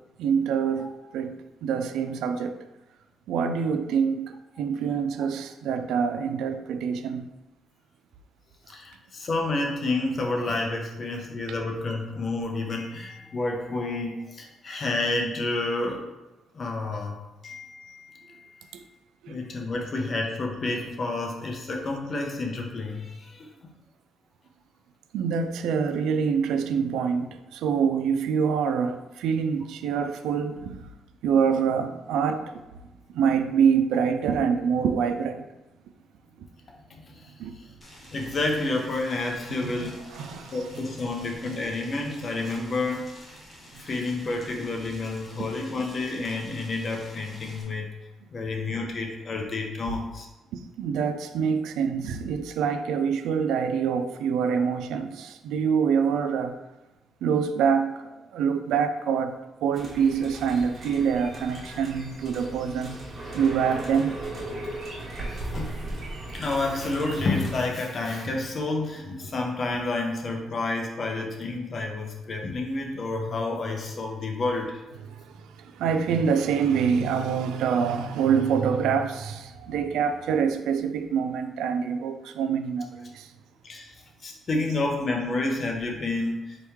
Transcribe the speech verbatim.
interpret the same subject. What do you think influences that uh, interpretation? So many things our life experiences, our current mood, even what we had, uh, uh, wait, what we had for breakfast. It's a complex interplay. That's a really interesting point. So, if you are feeling cheerful, your uh, art might be brighter and more vibrant. Exactly, or perhaps you will focus on different elements. I remember feeling particularly melancholic one day and ended up painting with very muted earthy tones. That makes sense. It's like a visual diary of your emotions. Do you ever uh, lose back, look back at old pieces and feel a connection to the person you were then? Oh, absolutely. It's like a time capsule. Sometimes I'm surprised by the things I was grappling with or how I saw the world. I feel the same way about uh, old photographs. They capture a specific moment and evoke so many memories. Speaking of memories, have you been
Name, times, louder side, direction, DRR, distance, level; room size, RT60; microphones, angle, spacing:
voice 1, 0.2-1.4 1.6-2.6 3.3-7.3 18.7-18.8 19.2-19.4 25.1-30.8 31.2-32.6 33.1-35.4 37.4-37.5 39.6-40.5 45.4-45.5 49.9-50.0 50.5-56.6 57.2-58.0 58.3-63.0 63.3-64.1 75.2-83.3, right 6 dB, 85° right, 9 dB, 0.3 m, -26 dB
voice 2, 8.7-16.0 16.5-18.9 19.3-23.5 36.9-37.7 38.1-40.0 40.5-43.1 43.8-47.9 48.3-50.3 65.3-66.0 66.3-74.8 83.6-83.9 84.2-86.6, left 2 dB, 45° left, 1 dB, 0.8 m, -30 dB
Boiling, 37.8-47.6, left 1 dB, 25° left, 1.1 m, -49 dB
sound 1, 59.7-67.7, right 1 dB, 35° right, 1.3 m, -37 dB
4.2 x 3.0 x 3.6 m, 1.0 s
cardioid pair, 90°, 0 cm